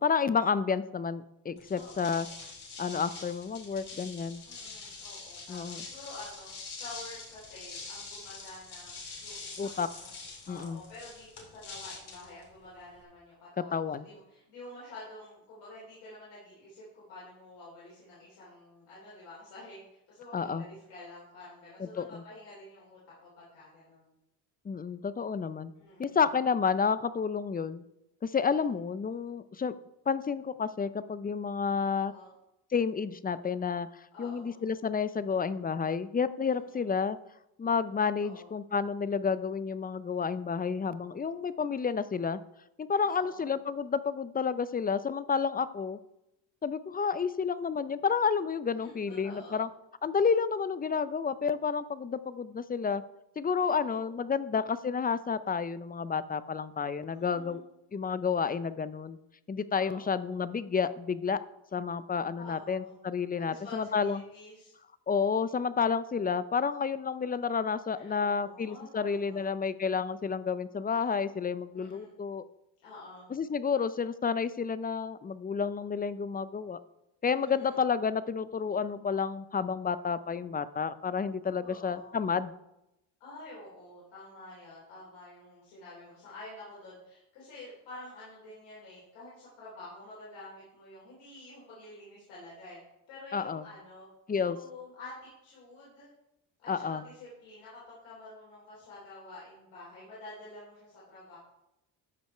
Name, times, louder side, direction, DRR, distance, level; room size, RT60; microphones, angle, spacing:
voice 1, 0.0-2.3 2.8-4.4 5.5-5.8 9.6-9.9 10.5-10.8 13.7-14.0 20.3-20.6 21.8-22.2 24.7-25.7 26.0-27.8 28.2-29.7 30.1-32.1 32.7-33.9 34.2-37.2 37.6-42.4 42.8-46.0 46.6-49.7 50.0-53.0 53.4-57.6 57.9-59.2 59.5-61.4 61.7-64.2 65.1-72.4 73.3-76.8 77.2-82.5 93.3-93.6 94.3-94.6 96.7-97.0, left 6 dB, 20° left, 15 dB, 0.5 m, -30 dB
sound 1, 1.6-13.0, left 4 dB, 55° left, 3.6 m, -45 dB
voice 2, 1.7-2.3 4.4-10.1 10.4-24.1 25.8-26.2 28.4-28.7 31.9-32.3 34.1-34.6 36.5-36.9 38.2-38.5 43.0-43.5 48.8-48.9 49.2-49.6 53.5-54.5 57.1-57.6 59.7-60.2 62.4-63.0 63.4-64.7 67.9-69.5 71.7-72.1 72.8-73.3 77.4-77.8 81.6-82.2 83.2-92.8 93.1-96.1 96.6-101.4, left 2 dB, 85° left, -7 dB, 3.7 m, -49 dB
13.5 x 5.3 x 4.5 m, 0.88 s
supercardioid pair, 70°, 46 cm